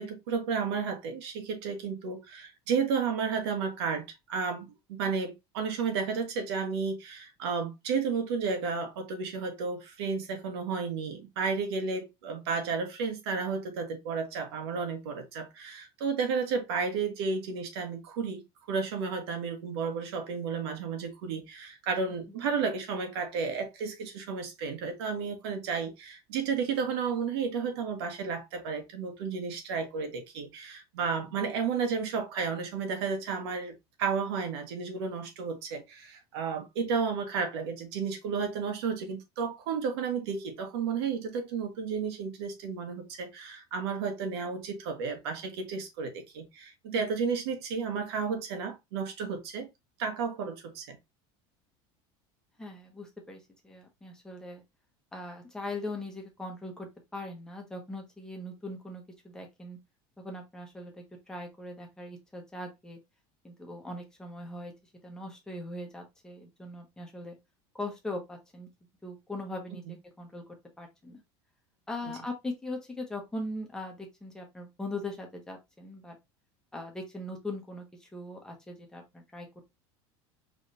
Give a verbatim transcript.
কিন্তু পুরোপুরি আমার হাতে, সেক্ষেত্রে কিন্তু যেহেতু আমার হাতে আমার কার্ড, আ মানে অনেক সময় দেখা যাচ্ছে যে আমি আ যেহেতু নতুন জায়গা, অত বেশি হয়তো ফ্রেন্ডস এখনো হয়নি। বাইরে গেলে আ বা যারা ফ্রেন্ডস তারা হয়তো তাদের পড়ার চাপ, আমারও অনেক পড়ার চাপ। তো দেখা যাচ্ছে বাইরে যেই জিনিসটা আমি ঘুরি, ঘোরার সময় হয়তো আমি এরকম বড়, বড় শপিং মলে মাঝে, মাঝে ঘুরি। কারণ ভালো লাগে সময় কাটে। এট লিস্ট কিছু সময় স্পেন্ড হয়। তো আমি ওখানে যাই। যেটা দেখি তখন আমার মনে হয় এটা হয়তো আমার বাসায় লাগতে পারে। একটা নতুন জিনিস ট্রাই করে দেখি। বা মানে এমন না যে আমি সব খাই। অনেক সময় দেখা যাচ্ছে আমার খাওয়া হয় না। জিনিসগুলো নষ্ট হচ্ছে। আ এটাও আমার খারাপ লাগে যে জিনিসগুলো হয়তো নষ্ট হচ্ছে। কিন্তু তখন যখন আমি দেখি তখন মনে হয় এটা তো একটা নতুন জিনিস ইন্টারেস্টিং মনে হচ্ছে। আমার হয়তো নেওয়া উচিত হবে। বাসায় গিয়ে টেস্ট করে দেখি। কিন্তু এত জিনিস নিচ্ছি আমার খাওয়া হচ্ছে না, নষ্ট হচ্ছে, টাকাও খরচ হচ্ছে। হ্যাঁ, বুঝতে পেরেছি যে আপনি আসলে আ চাইলেও নিজেকে কন্ট্রোল করতে পারেন না। যখন হচ্ছে গিয়ে নতুন কোনো কিছু দেখেন, তখন আপনার আসলে ওটা একটু ট্রাই করে দেখার ইচ্ছা জাগে। কিন্তু অনেক সময় হয় যে সেটা নষ্টই হয়ে যাচ্ছে। এর জন্য আপনি আসলে কষ্টও পাচ্ছেন। কিন্তু কোনোভাবে হুম, নিজেকে কন্ট্রোল করতে পারছেন না। আ জি। আপনি কি হচ্ছে গিয়ে যখন আ দেখছেন যে আপনার বন্ধুদের সাথে যাচ্ছেন বাট আ দেখছেন নতুন কোনো কিছু আছে যেটা আপনার ট্রাই করতে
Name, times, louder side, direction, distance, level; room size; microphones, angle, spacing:
voice 1, 0.0-49.7 50.0-51.0 69.9-70.0, right 5 dB, 90° right, 1.4 m, -32 dB
voice 2, 52.6-54.6 55.1-56.9 57.1-59.8 60.2-63.0 63.4-64.7 65.0-67.3 67.7-68.7 69.0-69.8 70.2-70.4 70.8-71.2 71.9-76.2 76.7-79.5, left 2 dB, 5° left, 0.9 m, -40 dB
4.8 x 3.1 x 2.6 m
cardioid pair, 175°, 13 cm